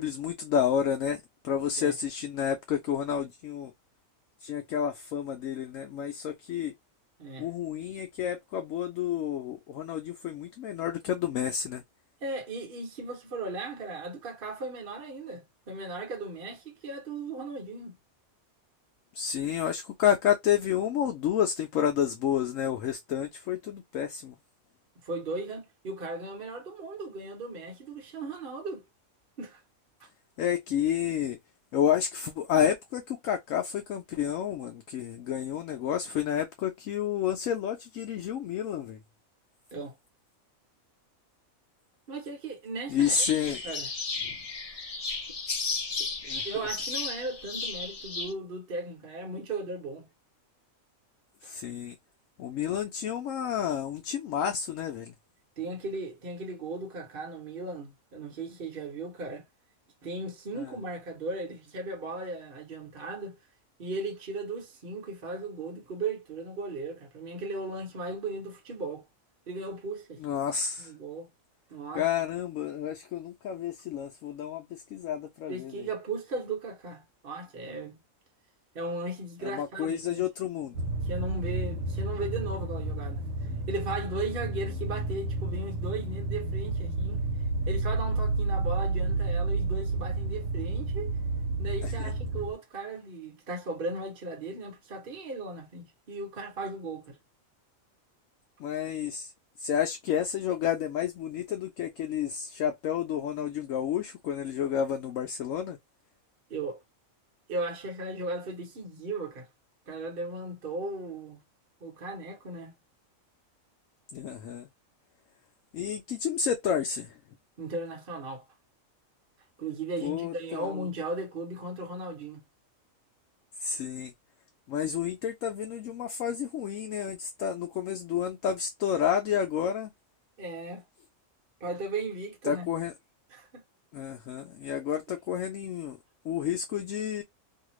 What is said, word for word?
muito da hora, né? Pra você assistir na época que o Ronaldinho tinha aquela fama dele, né? Mas só que é. o ruim é que a época boa do Ronaldinho foi muito menor do que a do Messi, né? É, e, e se você for olhar, cara, a do Kaká foi menor ainda. Foi menor que a do Messi que a do Ronaldinho. Sim, eu acho que o Kaká teve uma ou duas temporadas boas, né? O restante foi tudo péssimo. Foi dois, né? E o cara ganhou o melhor do mundo, ganhou do Messi e do Cristiano Ronaldo. É que eu acho que a época que o Kaká foi campeão, mano, que ganhou o negócio, foi na época que o Ancelotti dirigiu o Milan, velho. Então. Mas é que nessa época, cara, eu acho que não era tanto mérito do, do técnico, era muito jogador bom. Sim. O Milan tinha uma, um timaço, né, velho? Tem aquele, tem aquele gol do Kaká no Milan, eu não sei se você já viu, cara. Tem cinco ah. marcadores, ele recebe a bola adiantada e ele tira dos cinco e faz o gol de cobertura no goleiro, cara. Pra mim aquele é o lance mais bonito do futebol. Ele ganhou o pulso. Nossa. Gol. Nossa. Caramba, eu acho que eu nunca vi esse lance. Vou dar uma pesquisada pra ver. Pesquisa Puskas do Kaká. Nossa, é, é um lance desgraçado. É uma coisa de outro mundo. Você não vê, você não vê de novo aquela jogada. Ele faz dois zagueiros se bater, tipo, vem os dois dentro de frente, assim. Ele só dá um toquinho na bola, adianta ela e os dois se batem de frente. Daí você acha que o outro cara que tá sobrando vai tirar dele, né? Porque só tem ele lá na frente. E o cara faz o gol, cara. Mas você acha que essa jogada é mais bonita do que aqueles chapéu do Ronaldinho Gaúcho quando ele jogava no Barcelona? Eu, eu acho que aquela jogada foi decisiva, cara. O cara levantou o, o caneco, né? Uhum. E que time você torce? Internacional. Inclusive a gente Puta. ganhou o Mundial de Clube contra o Ronaldinho. Sim. Mas o Inter tá vindo de uma fase ruim, né? Antes tá, no começo do ano tava estourado e agora... É. Mas também invicto, tá né? correndo. Uhum. E agora tá correndo em... o risco de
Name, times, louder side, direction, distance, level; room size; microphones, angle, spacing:
voice 1, 0.0-3.7 4.4-6.7 7.4-11.8 19.1-24.3 30.4-31.4 31.7-39.0 42.9-43.6 44.3-44.4 46.3-46.5 51.5-52.0 52.4-55.1 60.6-60.7 70.2-70.9 71.9-75.7 79.4-80.8 91.8-92.1 98.6-99.3 99.6-105.8 114.1-114.7 115.7-117.1 120.0-120.8 123.6-124.1 124.7-129.9 132.5-132.9 133.9-136.0 136.2-137.2, left 9 dB, 75° left, 0.9 m, -30 dB
voice 2, 7.2-7.5 12.2-18.0 25.0-28.8 29.4-29.6 30.0-30.1 39.7-39.9 42.1-43.9 46.0-46.1 46.4-50.1 51.4-51.5 55.6-59.5 60.0-63.4 63.8-69.1 69.5-70.2 70.8-71.3 71.7-72.1 75.5-78.0 78.7-80.3 81.0-87.3 87.7-91.1 91.6-97.2 106.5-106.8 107.5-109.5 109.9-111.4 111.8-112.7 117.6-118.4 119.6-122.4 130.4-130.8 131.6-132.7 133.3-133.6, right 2 dB, 45° right, 1.2 m, -37 dB
sound 1, 43.0-48.3, left 4 dB, 40° left, 0.6 m, -34 dB
sound 2, 80.7-92.5, right 2 dB, 65° right, 0.9 m, -31 dB
2.8 x 2.4 x 3.0 m
omnidirectional pair, 1.4 m